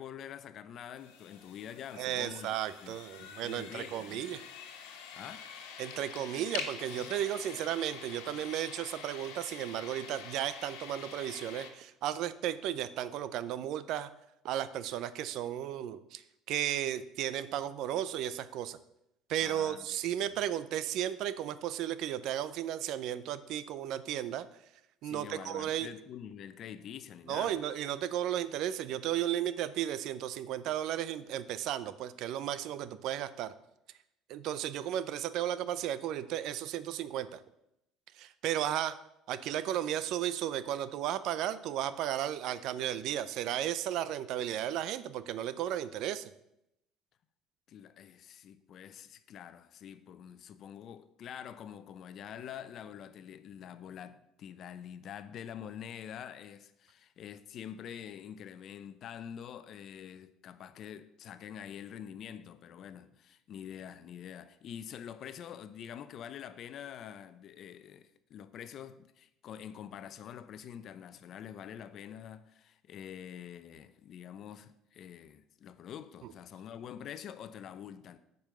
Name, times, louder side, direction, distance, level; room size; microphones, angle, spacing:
voice 1, 0.0-2.5 2.8-4.3 5.1-5.5 19.4-19.9 25.0-27.6 47.7-78.2, left 9 dB, 55° left, 0.7 m, -46 dB
sound 1, 1.0-11.7, left 7 dB, 80° left, 1.4 m, -46 dB
voice 2, 2.0-4.4 5.8-14.1 14.4-16.2 16.5-18.8 19.3-24.5 25.0-25.9 27.3-33.5 34.3-37.4 38.2-39.0 39.3-46.3 76.2-76.3, right 11 dB, 65° right, 0.6 m, -34 dB
8.9 x 5.5 x 6.7 m
supercardioid pair, 80°, 0 cm